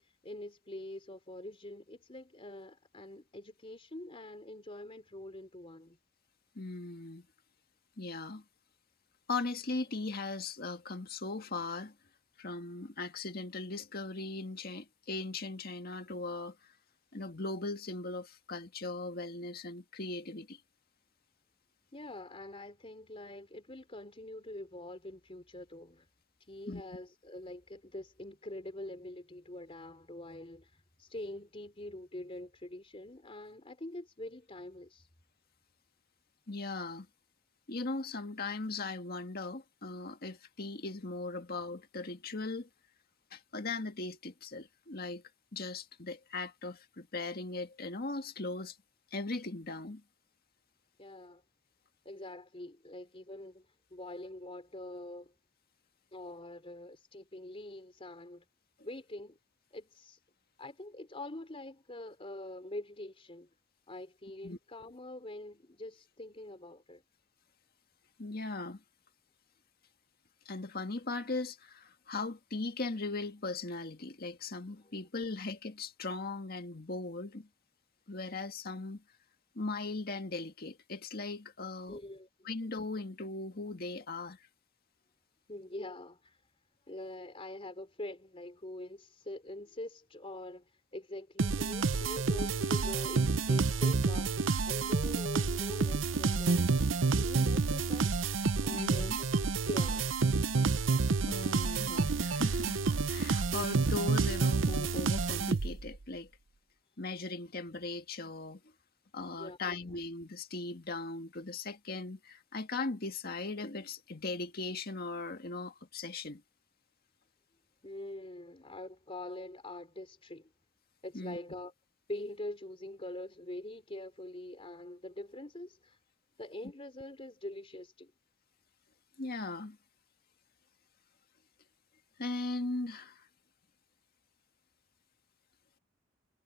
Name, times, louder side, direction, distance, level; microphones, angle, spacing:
voice 1, 0.0-6.0 21.9-26.1 26.5-35.1 51.0-51.4 52.1-55.3 56.1-58.4 58.8-59.4 59.7-60.2 60.6-63.5 63.9-67.0 81.9-82.5 85.5-86.4 86.9-94.3 94.7-96.7 97.1-98.1 98.6-99.3 99.6-100.3 109.4-109.7 117.8-120.5 121.0-121.7 122.1-126.0 126.4-128.1, left 1 dB, 30° left, 3.6 m, -44 dB
voice 2, 6.6-7.2 8.0-8.4 9.3-11.9 12.4-16.6 17.1-20.6 26.7-26.8 36.5-37.1 37.7-42.7 43.3-45.2 45.5-48.8 49.1-50.0 64.4-64.6 68.2-68.8 70.5-77.5 78.1-79.0 79.6-82.0 82.5-84.4 98.7-99.2 101.2-106.3 107.0-108.6 109.1-116.4 121.1-121.4 129.2-129.8 132.2-133.3, left 3 dB, 50° left, 1.8 m, -39 dB
sound 1, 91.4-106.0, right 4 dB, 75° right, 0.7 m, -29 dB
head